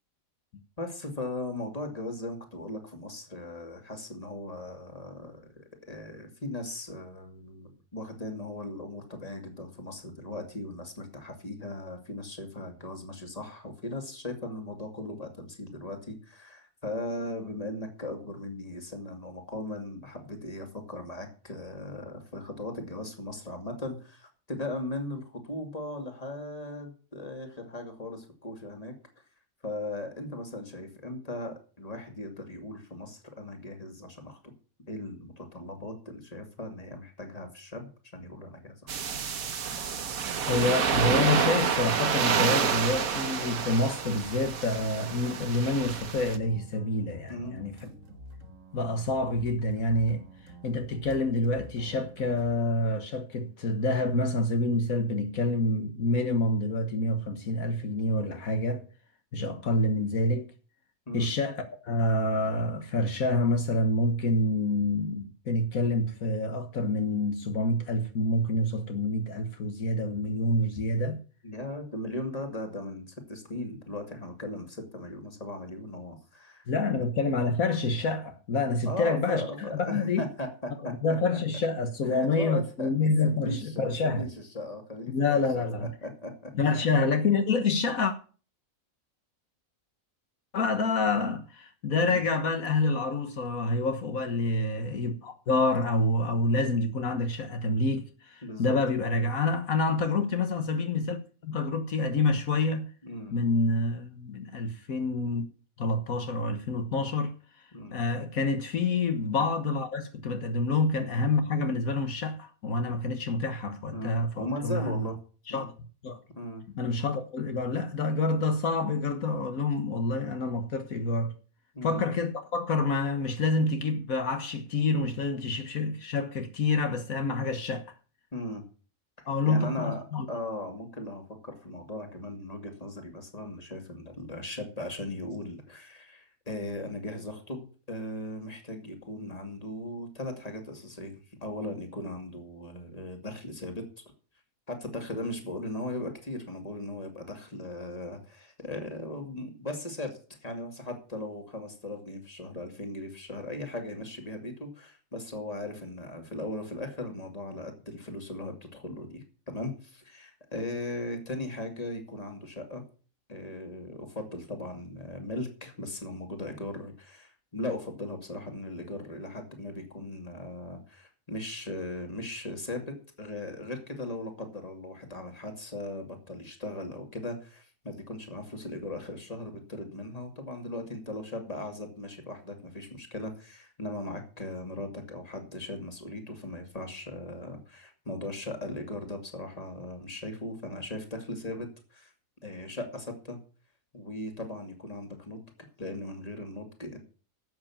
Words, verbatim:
بس فموضوع الجواز زي ما كنت بقول لك في مصر، آه، حاسس ان هو آه، في ناس آه، واخده ان هو الامور طبيعيه جدا في مصر دلوقتي، والناس مرتاحه فيها. في ناس شايفه الجواز ماشي صح، وفي ناس شايفه ان الموضوع كله بقى تمثيل دلوقتي. فبما انك اكبر مني سنا ومقاما، حبيت ايه افكر معاك آه، في خطوات الجواز في مصر عامه، ابتداء من الخطوبه لحد اخر حاجه خالص في الكوشه هناك. فأنت مثلا شايف إمتى الواحد يقدر يقول في مصر أنا جاهز عشان أخطب؟ إيه المتطلبات اللي شايفها إن هي محتاجها في الشاب عشان يقول أنا جاهز أخطب؟ هو هو أنا شايف صراحة الجواز دلوقتي في مصر بالذات بقى م- لمن يستطيع إليه سبيلا، يعني مم. يعني ف- بقى صعب جدا يعني. أنت بتتكلم دلوقتي شبكة شبكة ذهب مثلا على سبيل المثال، بنتكلم مينيمم دلوقتي مية وخمسين ألف جنيه ولا حاجة، مش أقل من ذلك. مم. الشقة آه، فرشها مثلا ممكن بنتكلم في أكتر من سبعمية ألف، ممكن يوصل تمنمية ألف وزيادة ومليون وزيادة. يا ده مليون، ده ده ده من ست سنين، دلوقتي إحنا بنتكلم في ستة مليون وسبعة مليون و... لا أنا بتكلم على فرش الشقة، لا أنا سبت لك آه ف... بقى ف... الشقة بقى دي. آه، ده فرش الشقة السبعمية والتمنمية ده فرش سبتش فرشها. سبتش الشقة، خليه في لا لا لا لا، فرشة. فرشها، لكن الشقة بقى ده ده راجع بقى لأهل العروسة، هيوافقوا بقى اللي يبقى إيجار أو أو لازم يكون عندك شقة تمليك. ده بقى بالظبط. بيبقى راجع. أنا أنا عن تجربتي مثلا على سبيل المثال، تجربتي قديمة شوية، مم. من من ألفين وتلتاشر أو ألفين واتناشر. مم. آه، كانت في بعض العرايس كنت بتقدم لهم، كان أهم حاجة بالنسبة لهم الشقة، وأنا ما كانتش متاحة في وقتها، مم. وما فقلت لهم زال لا أنا والله. مش هقدر. مم. انا مش هقدر اقول ايجار، لا ده ايجار، ده صعب ايجار، ده اقول لهم والله انا ما اقدرت ايجار. فكر مم. كده، فكر، ما مش لازم تجيب عفش كتير، ومش لازم تجيب ش- شبكة كتيرة، بس اهم حاجة الشقة. مم. اقول لهم يعني طب خلاص. أنا آه ممكن لو أفكر في الموضوع أنا كمان من وجهة نظري، مثلا شايف إن الشاب عشان يقول آه أنا جاهز أخطب، آه محتاج يكون عنده ثلاث حاجات أساسية. أولا يكون عنده آه دخل ثابت. حتى الدخل ده مش بقول ان هو يبقى كتير، انا بقول ان هو يبقى دخل آه، آه، بس ثابت. يعني بس حتى لو خمسة آلاف جنيه في الشهر، ألفين جنيه في الشهر، اي حاجة يمشي بيها بيته. بس هو عارف ان في الاول وفي الاخر الموضوع على قد الفلوس اللي هو بتدخل له دي. تمام. آه، تاني حاجة يكون عنده شقة. آه، أفضل طبعا آه، ملك، بس لو موجودة إيجار لا أفضلها بصراحة، إن الإيجار إلى حد ما بيكون آه، مش آه، مش ثابت. غ- غير كده لو لا قدر الله واحد عمل حادثة بطل يشتغل أو كده، ما بيكونش معاه فلوس الإيجار آخر الشهر، بيطرد منها. وطبعا دلوقتي أنت لو شاب أعزب ماشي لوحدك مفيش مشكلة، إنما معاك آه، مراتك أو حد شايل مسؤوليته، فما ينفعش آه، موضوع الشقة الإيجار ده بصراحة آه، مش شايفه. فأنا شايف دخل ثابت، آه، شقة ثابتة، وطبعا يكون عندك نضج، لأن من غير النضج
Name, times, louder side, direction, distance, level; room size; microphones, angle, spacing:
voice 1, 0.8-29.0 29.6-34.5 34.9-38.8 47.3-47.7 61.1-61.3 71.4-77.0 78.9-81.0 82.0-82.9 83.2-85.6 86.0-86.9 92.0-92.3 98.4-98.8 103.0-103.3 107.7-107.9 113.9-115.2 115.5-115.7 116.4-116.6 121.7-122.0 128.3-128.6 129.4-143.8 144.7-162.8 163.3-192.1 192.4-193.4 193.9-195.5 195.8-197.0, left 1 dB, 25° left, 2.6 m, -38 dB
sound 1, 38.9-46.4, right 7 dB, 80° right, 1.5 m, -28 dB
voice 2, 40.5-47.8 48.7-50.2 50.6-58.9 59.3-60.5 61.1-71.2 76.7-80.2 81.0-84.3 85.1-85.9 86.5-88.1 90.5-102.9 103.3-105.5 105.8-107.3 107.9-115.0 115.5-115.7 116.0-116.2 116.8-121.3 121.8-127.9 129.3-130.3, left 2 dB, 75° left, 1.8 m, -27 dB
sound 2, 45.4-52.6, left 1 dB, 65° right, 1.9 m, -49 dB
12.5 x 8.0 x 7.3 m
omnidirectional pair, 1.5 m